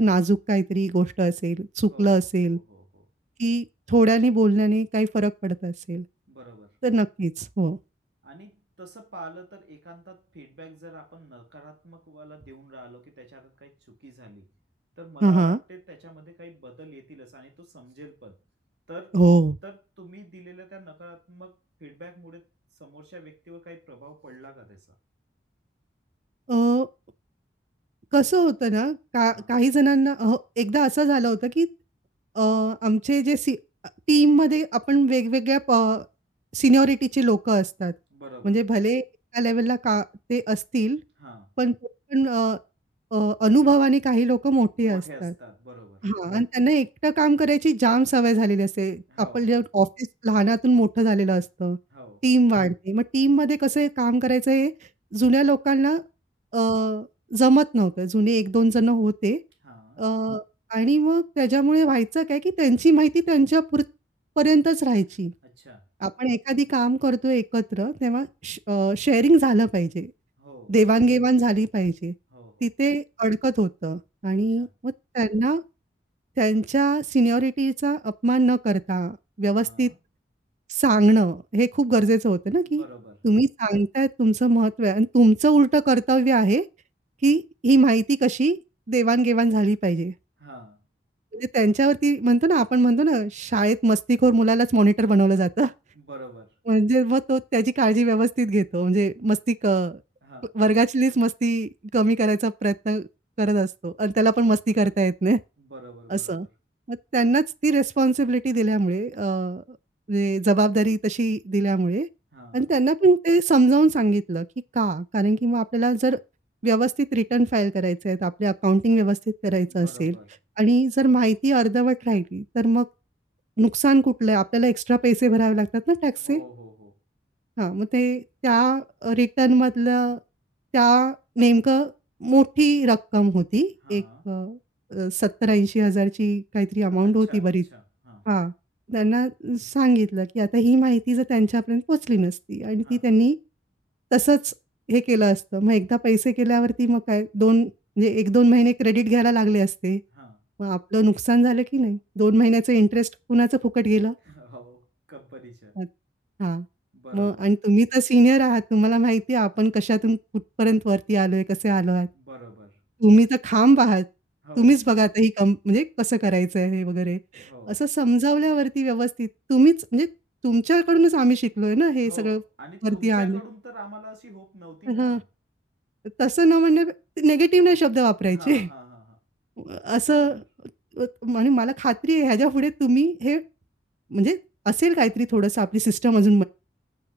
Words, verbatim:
नाजूक काहीतरी गोष्ट असेल, हो. चुकलं असेल, हो, हो, हो. की थोड्याने बोलण्याने काही फरक पडत असेल, बरोबर. तर नक्कीच. हो. आणि तसं पाहिलं तर एकांतात फीडबॅक जर आपण नकारात्मक वाला देऊन राहिलो, की त्याच्यात काही चुकी झाली, तर हां, मला हां. वाटते त्याच्यामध्ये काही बदल येतीलच आणि तो समजेल पण. तर हो. तर तुम्ही दिलेल्या त्या नकारात्मक फीडबॅकमुळे समोरच्या व्यक्तीवर काही प्रभाव पडला का त्याचा? अ, कसं होतं ना, का हां. काही जणांना अ, एकदा असं झालं होतं, की अ, आमचे जे सी टीममध्ये आपण वेगवेगळ्या प सिनियरिटीचे लोकं असतात. बरोबर. म्हणजे भले एका लेव्हलला का ते असतील, हां. पण पण अ, अ, अनुभवाने काही लोकं मोठी मोठे असतात. असतात. बरोबर. हां आणि त्यांना एकटं काम करायची जाम सवय झालेली असते. हो. आपण जे ऑफिस लहानातून मोठं झालेलं असतं. हो. टीम वाढते. मग टीममध्ये कसं काम करायचं हे जुन्या लोकांना अ, जमत नव्हतं. जुने एक दोन जण होते. हां. अ, आणि मग त्याच्यामुळे व्हायचं काय, की त्यांची माहिती त्यांच्या पुर पर्यंतच राहायची. अच्छा. आपण एखादी काम करतोय एकत्र तेव्हा श अ, शेअरिंग झालं पाहिजे. हो. देवाण-घेवाण झाली पाहिजे. हो, हो. तिथे अडकत होतं आणि अच्छा. मग त्यांना त्यांच्या सिनियरिटीचा अपमान न करता व्यवस्थित हां. सांगणं हे खूप गरजेचं होतं ना, की बरोबर. तुम्ही सांगताय तुमचं महत्त्व आहे आणि तुमचं उलटं कर्तव्य आहे, की ही माहिती कशी देवाण-घेवाण झाली पाहिजे. हां. म्हणजे त्यांच्यावरती म्हणतो ना, आपण म्हणतो ना, शाळेत मस्तीखोर मुलालाच मॉनिटर बनवलं जातं. बरोबर. म्हणजे मग तो त्याची काळजी व्यवस्थित घेतो. म्हणजे मस्ती क हां. वर्गातलीच मस्ती कमी करायचा प्रयत्न करत असतो आणि त्याला पण मस्ती करता येत नाही, बरोबर, असं. बरोबर. मग त्यांनाच ती रिस्पॉन्सिबिलिटी दिल्यामुळे अ, म्हणजे जबाबदारी तशी दिल्यामुळे आणि हां. त्यांना पण ते समजावून सांगितलं, की का? कारण की मग आपल्याला जर व्यवस्थित रिटर्न फाईल करायचे आहेत, आपले अकाउंटिंग व्यवस्थित करायचं असेल बरोबर. आणि जर माहिती अर्धवट राहिली, तर मग नुकसान कुठलं आहे? आपल्याला एक्स्ट्रा पैसे भरावे लागतात ना हो, टॅक्सचे. हो, हो. हां, मग ते त्या अ, रिटर्नमधलं त्या नेमकं मोठी रक्कम होती. एक हां. अ, अ, सत्तर ऐंशी हजार ची काहीतरी अमाउंट अच्छा, होती बरीच. अच्छा. हां. हां, त्यांना सांगितलं, की आता ही माहिती जर त्यांच्यापर्यंत पोहोचली नसती आणि ती हां. त्यांनी तसंच हे केलं असतं. मग एकदा पैसे केल्यावरती मग काय दोन म्हणजे एक दोन महिने क्रेडिट घ्यायला लागले असते. हां. मग आपलं नुकसान झालं की नाही? दोन महिन्याचं इंटरेस्ट कुणाचं फुकट गेलं? हो, कंपनीच्या. अ, हां. मग बरोबर. आणि तुम्ही तर सीनियर आहात. तुम्हाला माहिती आहे आपण कशातून कुठपर्यंत वरती आलोय, कसे आलो आहात. बरोबर. तुम्ही तर खांब आहात. हो. तुम्हीच बघा आता ही कं म्हणजे कसं करायचं आहे हे वगैरे. हो. असं समजावल्यावरती व्यवस्थित तुम्हीच म्हणजे तुमच्याकडूनच आम्ही शिकलोय ना हे हो. सगळं आणि वरती आलं. तुमच्याकडून तर आम्हाला अशी होप नव्हती ना. हां. तसं न म्हणण्या निगेटिव्ह नाही शब्द वापरायचे. हां, हां, हां, हां. असं बरोबर. अ, आणि मला खात्री आहे ह्याच्यापुढे तुम्ही हे म्हणजे असेल काहीतरी थोडंसं आपली सिस्टम अजून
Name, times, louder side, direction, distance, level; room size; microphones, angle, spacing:
voice 1, 0.0-2.6 3.4-6.0 6.8-7.8 15.2-15.6 19.1-19.6 26.5-26.9 28.1-31.7 32.4-33.6 34.1-36.0 36.5-37.9 38.4-39.0 39.3-40.0 40.3-41.0 41.6-41.7 42.1-42.6 43.1-45.3 46.0-49.0 49.3-51.8 52.2-54.7 55.1-56.0 56.5-59.4 60.0-60.4 60.7-63.8 64.4-65.3 66.0-70.1 70.7-72.1 72.6-75.6 76.4-79.9 80.8-82.8 83.2-86.6 87.2-88.6 88.9-90.1 91.3-95.7 96.7-100.0 100.6-103.1 103.4-105.4 106.1-106.5 106.9-109.6 110.1-112.1 112.5-114.5 114.7-116.2 116.6-119.2 119.4-120.2 120.6-122.9 123.6-126.4 127.6-130.2 130.7-131.9 132.2-134.6 134.9-137.6 138.3-138.5 138.9-143.4 144.1-144.5 144.9-147.7 148.0-150.0 150.6-154.1 155.8-155.9 156.4-156.7 157.1-160.2 160.6-162.1 163.0-164.0 164.6-170.1 170.4-172.4 172.8-173.4 174.9-175.2 176.2-178.7 179.6-180.4 181.0-183.4 184.1-184.4 184.7-186.4, right 2 dB, 40° right, 0.5 m, -21 dB
voice 2, 1.9-3.1 6.3-6.8 8.2-14.4 15.0-18.4 18.9-19.2 19.6-22.5 22.8-24.9 29.3-29.5 38.1-38.6 41.2-41.5 44.7-46.0 49.1-49.5 51.9-52.2 59.6-60.0 65.6-65.8 70.4-70.7 72.3-72.7 74.3-74.7 79.6-80.0 82.6-83.2 90.4-90.8 95.9-96.5 100.2-100.5 105.6-106.5 112.3-112.7 119.6-120.4 126.2-126.9 133.8-134.3 136.9-138.3 142.8-143.1 150.1-150.4 154.2-154.8 155.1-155.7 156.9-157.5 162.1-162.8 164.4-164.8 167.4-167.8 172.0-175.3 178.2-179.2 180.0-180.4, right 1 dB, 80° right, 2.0 m, -44 dB
7.1 x 5.5 x 6.4 m
head